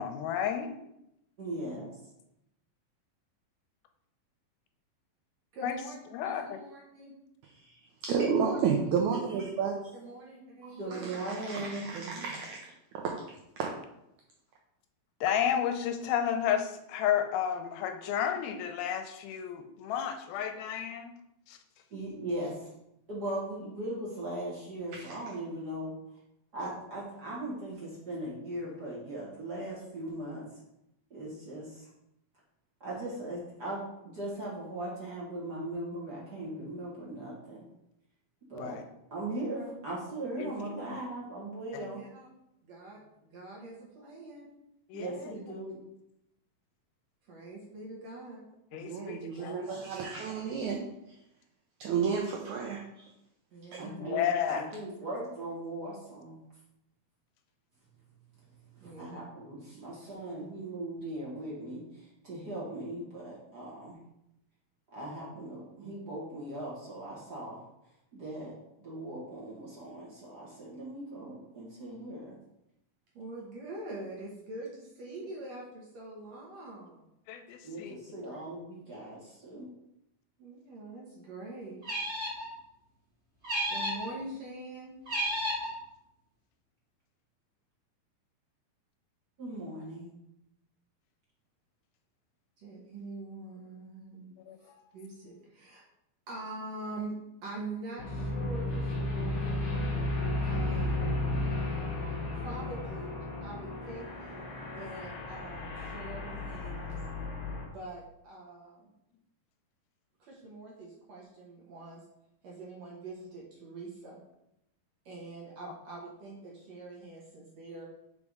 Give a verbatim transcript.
right? Yes. Good morning. Good morning. Good morning, everybody. Good morning, Denise. Good morning. Diane was just telling us her um her journey the last few months, right, Diane? Y- yes. Well, we, it was last year, so I don't even know. I, I I don't think it's been a year, but yeah, the last few months is just. I just I, I just have a hard time with my memory. I can't remember nothing. But right. I'm here. I'm still here. I'm alive. I'm well. Yeah. God, God has a plan. Yes, yes He do. Praise be to God. Praise yeah, be to God. Remember how to tune in. Tune in for prayer. Yeah. Yeah. I can't work no more, so yeah. I have my son. He moved in with me to help me, but um, I happened to. He woke me up, so I saw that the war room was on. So I said, "Let me go into here." Well, good. It's good to see you after so long. Good to see, good to see all of you guys too. Yeah, that's great. Good morning, Shan. Good morning. Did anyone visit? Um, I'm not sure this morning. Um, probably, I would think that um, Sherry has, but um, Krishnamurthy's question was, has anyone visited Teresa? And I, I would think that Sherry has, since they're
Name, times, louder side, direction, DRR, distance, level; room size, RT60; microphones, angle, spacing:
voice 1, 0.0-0.7 5.6-5.8 6.1-6.6 15.2-21.1 21.5-21.6 38.6-38.8 40.4-40.5 40.8-40.9 41.7-41.8 44.9-45.3 48.7-49.8 54.0-54.7 77.3-78.0 78.4-78.5 94.5-94.6, left 9 dB, 85° left, 7 dB, 2.4 m, -32 dB
voice 2, 1.4-1.9 10.8-11.9 21.9-22.7 23.1-25.9 26.5-30.5 31.1-31.9 32.8-37.6 38.5-38.8 39.1-42.0 44.9-45.8 53.8-56.4 58.5-64.0 64.9-67.7 68.1-72.4 77.6-79.7 89.4-90.1, right 1 dB, 40° right, -5 dB, 1.5 m, -39 dB
voice 3, 5.5-6.0 6.2-7.1 9.9-11.5 41.7-42.3 42.6-44.5 47.2-48.4 53.5-53.9 58.8-59.2 73.1-77.0 78.2-78.4 80.4-81.8 83.7-84.9 92.6-94.3 94.9-95.8 96.3-97.1 97.4-99.7 100.4-101.2 102.3-103.1 103.4-107.0 107.6-108.9 110.2-112.0 112.4-114.2 115.1-117.9, right 2 dB, 60° right, -3 dB, 1.9 m, -44 dB
voice 4, 8.0-9.7 10.6-13.1 13.6-13.7 24.9-25.1 48.7-50.8 51.8-53.1, right 6 dB, 90° right, 1 dB, 1.6 m, -32 dB
sound 1, 81.8-82.5 83.4-84.1 85.0-85.7, equal, 25° right, 2.6 m, -32 dB
sound 2, 98.0-107.7, left 2 dB, 70° left, 1.2 m, -33 dB
5.4 x 4.9 x 4.7 m, 0.83 s
omnidirectional pair, 4.3 m